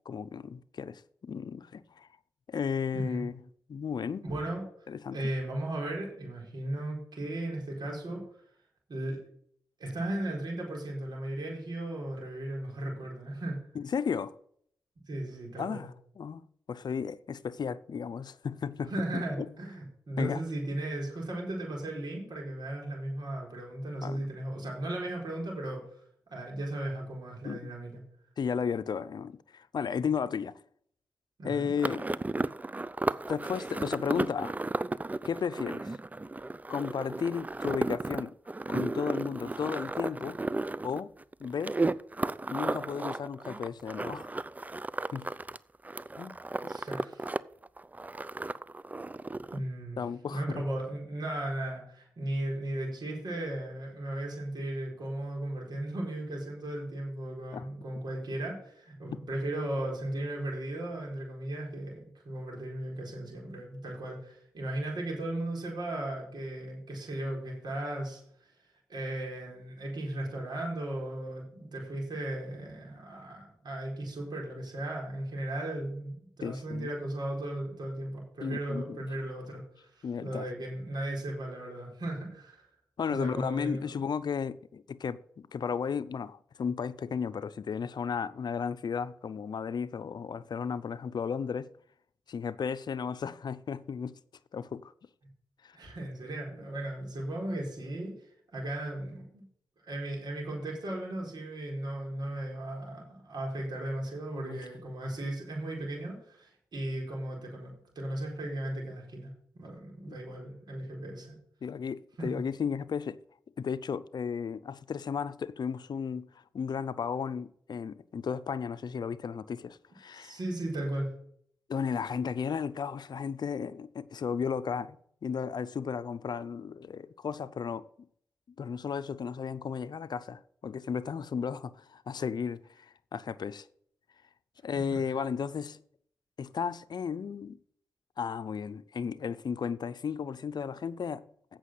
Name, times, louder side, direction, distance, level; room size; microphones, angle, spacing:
voice 1, 0.1-2.1 2.5-3.4 3.7-4.2 4.9-5.2 13.7-14.3 15.6-19.2 20.2-20.4 24.0-24.2 27.4-27.7 28.4-30.5 31.4-32.1 33.3-34.6 35.2-36.0 36.7-38.3 38.7-40.4 40.8-41.1 41.4-41.8 42.5-44.3 45.1-45.3 46.2-46.4 46.6-46.7 50.0-50.6 57.5-57.7 76.4-76.9 78.4-79.0 80.0-80.5 83.0-91.7 92.3-94.2 94.5-94.9 95.6-95.8 104.3-104.6 110.1-110.2 111.6-113.2 113.6-116.3 116.5-120.4 121.7-127.9 128.6-133.7 134.6-135.8 136.4-137.6 138.2-141.3, left 6 dB, 65° left, 0.6 m, -34 dB
voice 2, 4.2-4.6 5.1-8.2 8.9-9.2 9.8-13.6 15.1-15.8 18.9-25.8 26.3-28.0 31.4-31.7 46.7-47.3 49.5-50.0 50.3-68.5 68.9-82.7 83.1-84.0 95.7-98.1 98.5-99.4 99.8-111.3 112.2-112.4 120.1-121.1 134.9-135.0, right 1 dB, 65° right, 4.4 m, -36 dB
sound 1, 31.8-45.6 45.8-47.4 47.6-49.6, right 2 dB, 20° right, 0.4 m, -34 dB
8.2 x 6.2 x 7.6 m
cardioid pair, 50°, 8 cm